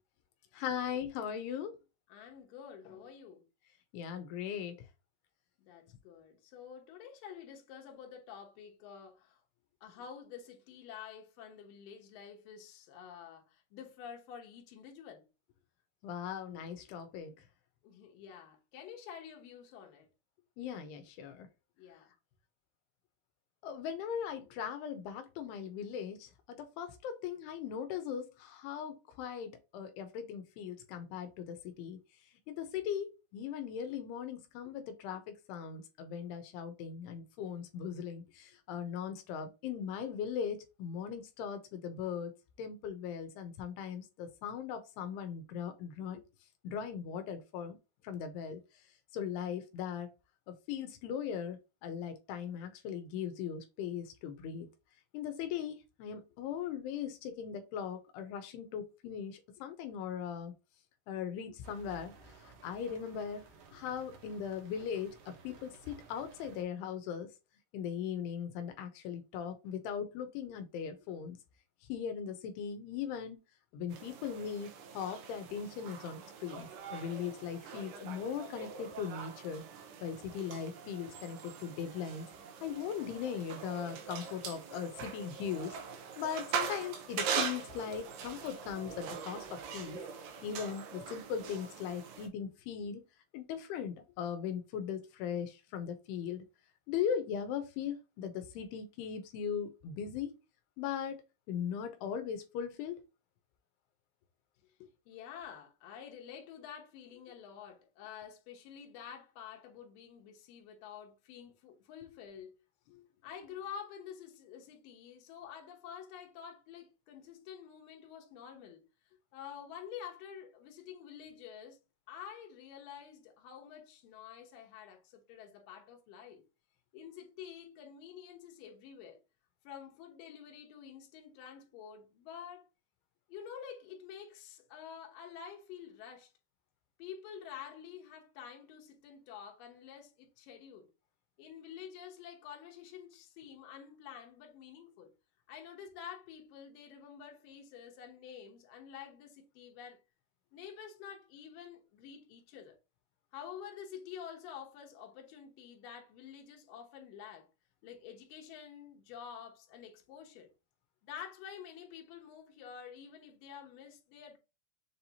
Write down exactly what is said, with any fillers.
Hi, how are you? I'm good. How are you? Yeah, great. That's good. So today, shall we discuss about the topic uh, uh, how the city life and the village life is uh, differ for each individual? Wow, nice topic. Yeah. Can you share your views on it? Yeah, yeah, sure. Yeah. Uh, Whenever I travel back to my village, uh, the first thing I notice is how quiet uh, everything feels compared to the city. In the city, even early mornings come with the traffic sounds, a vendor shouting, and phones buzzing uh, non-stop. In my village, morning starts with the birds, temple bells, and sometimes the sound of someone draw, draw, drawing water from, from the well. So life there uh, feels slower, uh, like time actually gives you space to breathe. In the city, I am always checking the clock or rushing to finish something or uh, uh, reach somewhere. I remember how in the village uh, people sit outside their houses in the evenings and actually talk without looking at their phones. Here in the city, even when people meet, half the attention is on screens. A village life feels more connected to nature, while city life feels connected to deadlines. I won't deny the comfort of a city gives, but sometimes it feels like comfort comes at the cost of peace. Even the simple things like eating feel different uh, when food is fresh from the field. Do you ever feel that the city keeps you busy but not always fulfilled? Yeah, I relate to that feeling a lot, uh, especially that part about being busy without being fu- fulfilled. I grew up in the ci- city, so at the first I thought like consistent movement was normal. Uh, only after visiting villages, I realized how much noise I had accepted as the part of life. In city, convenience is everywhere, from food delivery to instant transport, but you know, like it makes uh, a life feel rushed. People rarely have time to sit and talk unless it's scheduled. In villages, like conversations seem unplanned but meaningful. I noticed that people they remember faces and names, unlike the city where neighbors not even greet each other. However, the city also offers opportunity that villages often lack, like education, jobs, and exposure. That's why many people move here, even if they are miss their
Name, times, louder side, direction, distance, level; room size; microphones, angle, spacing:
voice 1, 0.5-1.8 3.9-4.8 16.0-17.3 20.6-21.5 23.6-32.0 32.5-42.3 42.6-46.2 46.6-47.8 48.0-48.6 49.1-50.1 50.5-54.7 55.1-60.5 61.1-63.5 63.7-67.3 67.7-71.4 71.9-73.4 73.7-79.6 80.0-82.3 82.6-85.8 86.2-90.0 90.4-93.0 93.3-96.4 96.9-100.4 100.8-101.2 101.5-103.0 112.9-113.0, left 8 dB, 85° left, 2.6 m, -39 dB
voice 2, 2.1-3.5 5.6-9.4 9.8-15.3 17.8-20.1 21.8-22.1 104.8-112.5 113.2-121.8 122.1-126.4 126.9-129.2 129.6-132.7 133.3-136.3 137.0-140.9 141.4-145.1 145.5-150.0 150.5-152.8 153.3-157.5 157.8-160.5 161.0-164.4, left 8 dB, 70° left, 2.4 m, -49 dB
sound 1, 61.6-66.6, right 4 dB, 65° right, 2.3 m, -57 dB
sound 2, 73.9-92.3, right 6 dB, 80° right, 2.7 m, -42 dB
6.9 x 2.7 x 2.8 m
omnidirectional pair, 4.6 m